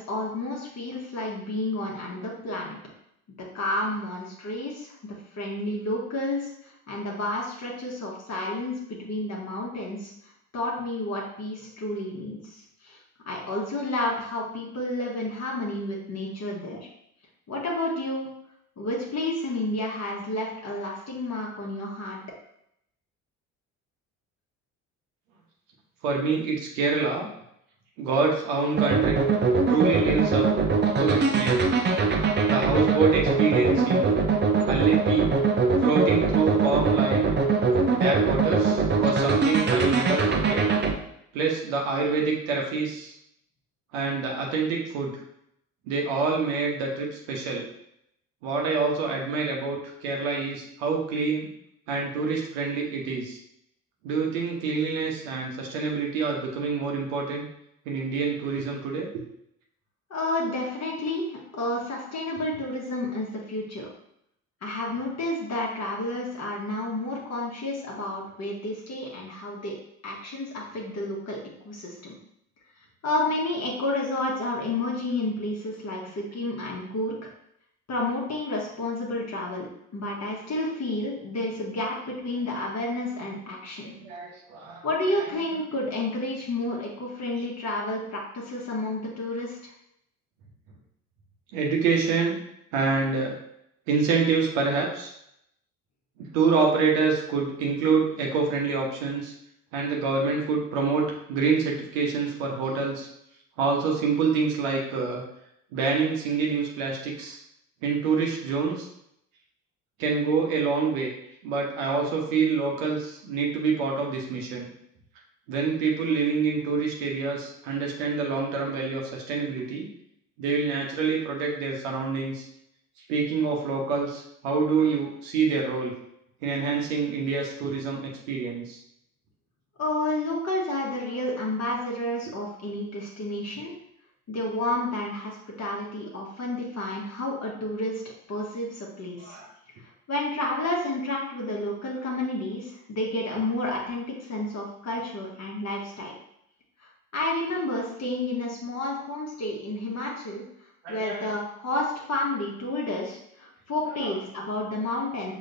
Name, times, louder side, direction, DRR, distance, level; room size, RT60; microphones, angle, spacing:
voice 1, 0.0-2.8 3.5-10.1 10.5-13.0 13.3-16.9 17.5-18.3 18.8-22.2 60.1-63.9 64.6-69.8 70.0-71.4 71.6-72.1 73.0-77.3 77.9-84.0 84.8-89.7 129.8-133.7 134.3-138.0 138.3-139.4 140.1-146.1 146.8-150.4 150.9-155.3, left 1 dB, 40° left, -3 dB, 1.3 m, -30 dB
voice 2, 26.0-27.3 28.0-29.3 29.7-30.5 31.0-31.7 32.5-34.1 34.7-35.3 35.8-37.3 37.9-40.6 41.3-43.1 43.9-45.1 45.9-47.6 48.4-51.5 51.9-53.4 54.0-57.4 57.9-59.1 83.8-84.9 91.5-92.4 92.7-93.3 93.9-95.1 96.3-99.3 99.7-103.1 103.6-105.2 105.7-107.4 107.8-108.9 110.0-111.1 111.4-114.7 115.5-119.9 120.4-122.4 123.1-125.9 126.4-128.8 139.2-139.5 150.8-151.3 153.9-154.1, right 4 dB, 70° right, 0 dB, 1.0 m, -26 dB
sound 1, 28.7-40.9, right 4 dB, 25° right, 0.7 m, -22 dB
6.3 x 3.0 x 2.7 m, 0.74 s
hypercardioid pair, 50°, 41 cm